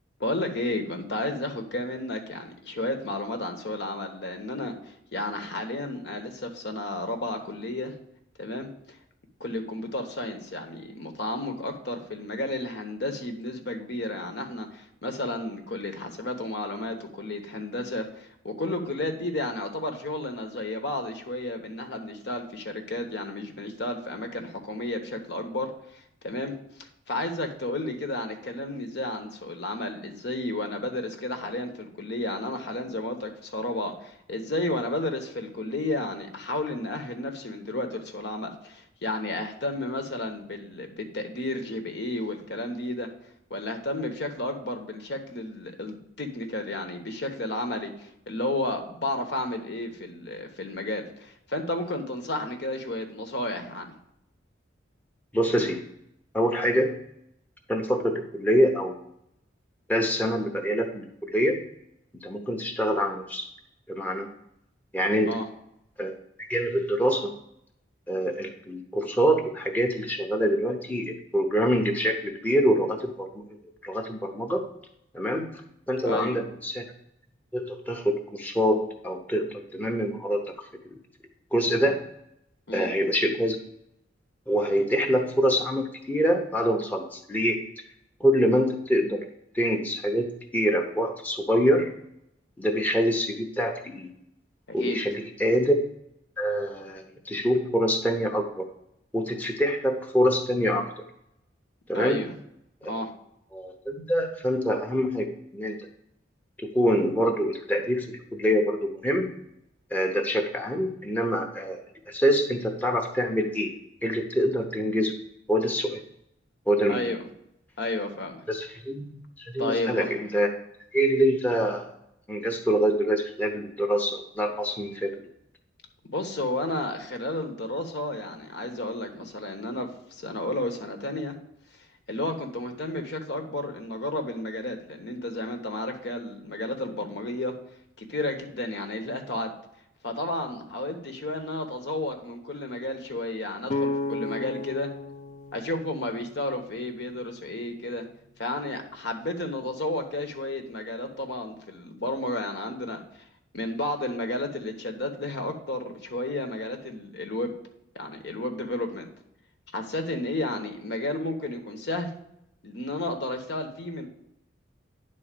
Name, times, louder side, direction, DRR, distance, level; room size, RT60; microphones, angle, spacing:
voice 1, 0.2-7.9 8.4-8.7 9.4-43.1 43.5-53.9 65.3-65.5 76.0-76.4 82.7-82.9 94.7-95.0 101.9-102.3 102.9-103.1 116.9-117.2 117.8-118.4 119.6-120.1 126.1-131.4 132.1-137.6 138.0-139.5 140.0-144.9 145.5-148.0 148.4-153.0 153.5-157.5 157.9-159.1 159.7-162.1 162.6-164.1, left 1 dB, 60° left, 5 dB, 1.1 m, -32 dB
voice 2, 55.3-55.8 56.3-56.9 57.7-59.0 59.9-61.6 62.1-63.4 63.9-64.3 64.9-65.3 66.0-67.3 68.1-73.4 73.8-74.6 75.1-75.5 75.9-76.9 77.5-80.4 81.5-82.0 82.7-83.6 84.5-87.6 88.2-89.2 89.5-91.9 92.6-94.1 94.7-95.1 95.4-95.8 96.4-98.7 99.1-100.9 101.9-102.2 103.5-105.3 105.5-105.8 106.6-109.3 109.9-111.8 112.1-113.7 114.0-115.1 115.5-116.0 116.7-117.1 118.5-120.1 120.3-120.5 120.9-121.9 122.3-125.1, equal, 10° left, 1 dB, 0.8 m, -25 dB
sound 1, 143.7-147.5, left 2 dB, 40° left, 0.6 m, -34 dB
10.0 x 4.1 x 6.7 m, 0.79 s
head